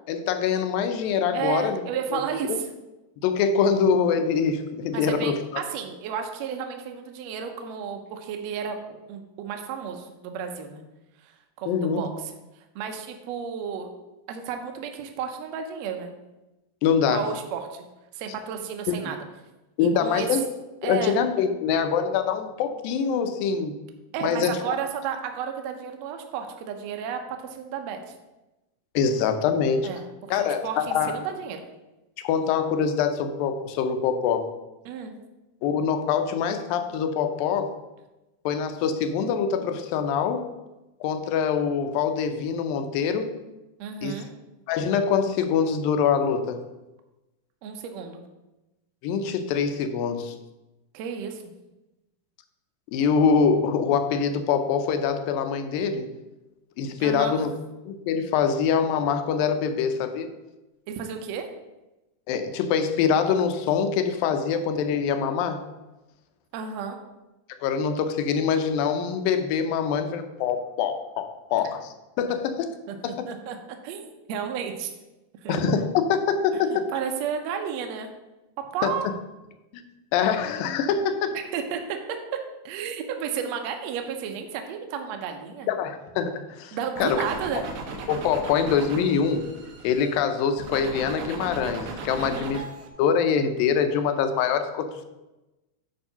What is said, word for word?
Ele tá ganhando mais dinheiro agora é, eu ia falar isso. do que quando ele, ele Mas é era bem. profissional. Assim, eu acho que ele realmente fez muito dinheiro como, porque ele era um- o mais famoso do Brasil, né? Como do Uhum. boxe. Mas, tipo, a gente sabe muito bem que esporte não dá dinheiro, né? Não Igual o dá. esporte. Sem patrocínio, sem nada. E Ainda com mais esse. an- É, antigamente, né? Agora ainda dá um pouquinho, assim, é, mas mas antigamente. agora só dá. Agora o que dá dinheiro não é o esporte, o que dá dinheiro é o patrocínio da Bet. Exatamente. É, porque o Cara, esporte em si não dá dinheiro. te contar uma curiosidade sobre, o Popó- sobre o Popó. Hum. O nocaute mais rápido do Popó foi na sua segunda luta profissional contra o Valdevino Monteiro. E Uhum. imagina quantos segundos durou a luta? Um segundo. vinte e três segundos. Que isso? E o, o apelido Popó foi dado pela mãe dele, inspirado Aham. no que ele fazia ao mamar quando era bebê, sabia? Ele fazia o quê? É, tipo, é inspirado no som que ele fazia quando ele ia mamar. Aham. Agora eu não tô conseguindo imaginar um bebê mamando e falando pó, pó, pó, pó. Realmente. Parece galinha, né? Popó. É. Eu pensei numa galinha. Eu pensei, gente, será que ele imitava uma galinha? Dá do Cara, nada, né? o Popó em dois mil e um, ele casou-se com a Eliana Guimarães, que é uma administradora e herdeira de uma das maiores constru-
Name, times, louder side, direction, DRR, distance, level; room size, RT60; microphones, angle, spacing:
voice 1, 0.1-1.8 2.1-2.2 2.5-2.6 3.2-5.4 11.7-12.0 16.8-17.3 18.9-19.1 19.8-20.4 20.8-23.7 24.2-24.5 29.0-29.9 30.3-31.2 32.2-34.4 35.6-37.7 38.5-40.5 41.0-43.3 44.0-44.2 44.7-46.6 49.0-50.4 52.9-56.1 56.8-57.5 57.9-60.3 62.3-65.6 67.6-72.7 73.0-73.3 75.5-76.9 78.8-78.9 80.1-81.4 85.7-87.2 88.1-89.5 89.8-92.6 93.0-95.1, left 6 dB, 85° left, 8 dB, 2.4 m, -24 dB
voice 2, 1.3-2.7 4.9-10.8 11.2-12.1 12.7-13.9 14.3-16.1 17.1-17.9 18.1-19.2 19.8-20.3 20.8-21.2 24.1-28.1 29.8-31.6 34.8-35.1 43.8-44.3 47.6-48.2 50.9-51.4 57.0-57.4 60.9-61.5 66.5-67.0 71.5-71.6 72.9-73.6 73.8-75.0 75.4-75.6 76.7-78.1 78.7-79.1 81.3-82.0 82.6-85.7 86.7-87.7 92.1-92.5, right 7 dB, 85° right, 5 dB, 1.5 m, -32 dB
sound 1, 87.0-90.2 90.6-92.9, right 3 dB, 70° right, 1.9 m, -37 dB
8.8 x 3.7 x 5.6 m, 1.0 s
omnidirectional pair, 4.0 m